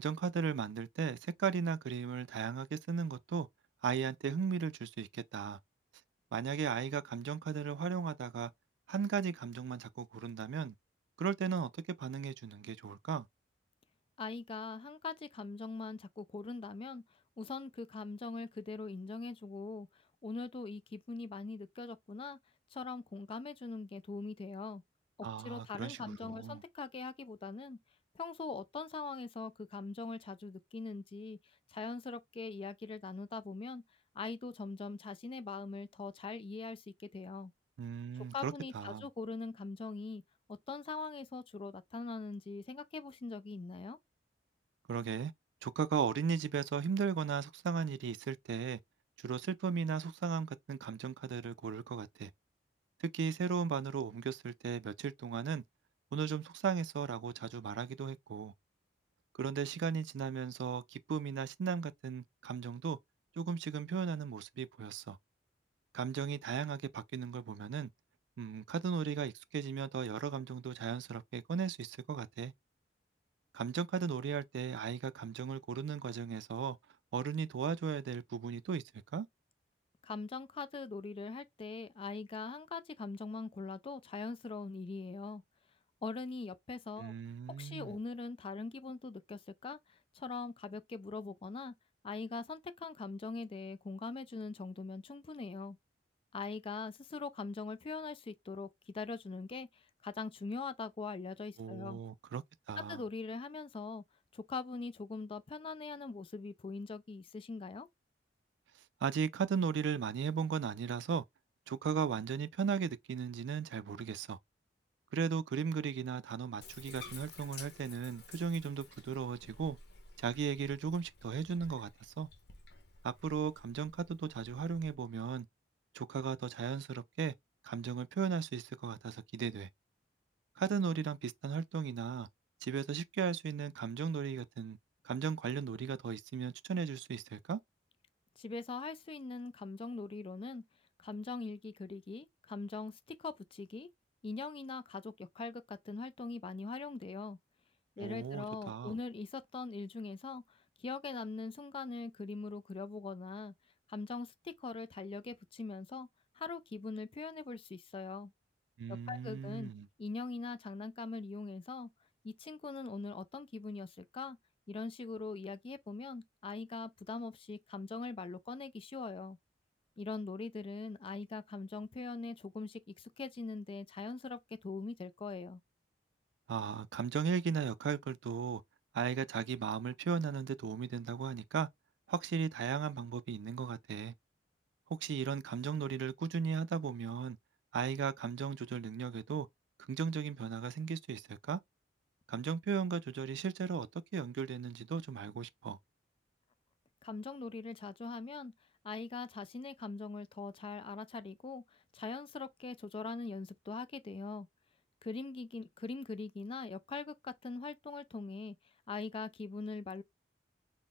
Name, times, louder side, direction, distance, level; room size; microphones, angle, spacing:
voice 1, 0.0-3.5 3.8-5.6 6.3-8.5 8.9-10.7 11.2-11.7 12.0-13.3 25.2-26.6 37.8-39.1 44.9-45.3 45.6-48.8 49.2-52.3 53.1-55.6 56.1-58.5 59.4-63.0 63.4-65.2 65.9-67.9 68.4-72.5 73.5-76.8 77.1-78.8 79.1-79.3 87.0-88.0 101.6-103.0 109.0-111.2 111.7-114.4 115.1-119.8 120.2-122.3 123.0-125.5 125.9-127.3 127.6-129.7 130.6-132.3 132.6-134.8 135.0-137.6 148.0-149.0 158.8-159.9 176.5-178.6 178.9-181.7 182.1-184.1 185.0-187.4 187.7-189.5 189.9-191.6 192.3-193.9 194.1-195.8, right 6 dB, 80° right, 0.3 m, -36 dB
voice 2, 14.2-17.0 17.4-19.9 20.2-22.4 22.7-24.8 25.2-27.8 28.2-31.4 31.7-33.8 34.2-36.8 37.1-37.5 38.1-40.2 40.7-44.0 80.0-85.4 86.0-87.1 87.6-89.8 90.1-91.7 92.0-95.8 96.3-98.7 98.9-99.7 100.0-102.0 102.8-104.0 104.3-107.9 138.4-140.6 141.0-143.9 144.2-147.4 148.0-153.5 153.9-156.1 156.4-158.3 158.9-159.7 160.0-161.9 162.2-164.4 164.7-169.4 170.0-175.6 197.0-198.5 198.8-204.5 205.0-208.5 208.9-210.0, left 4 dB, 30° left, 0.3 m, -42 dB
Bathtub (filling or washing), 116.6-124.9, left 5 dB, 65° left, 0.9 m, -54 dB
4.0 x 2.0 x 3.5 m
head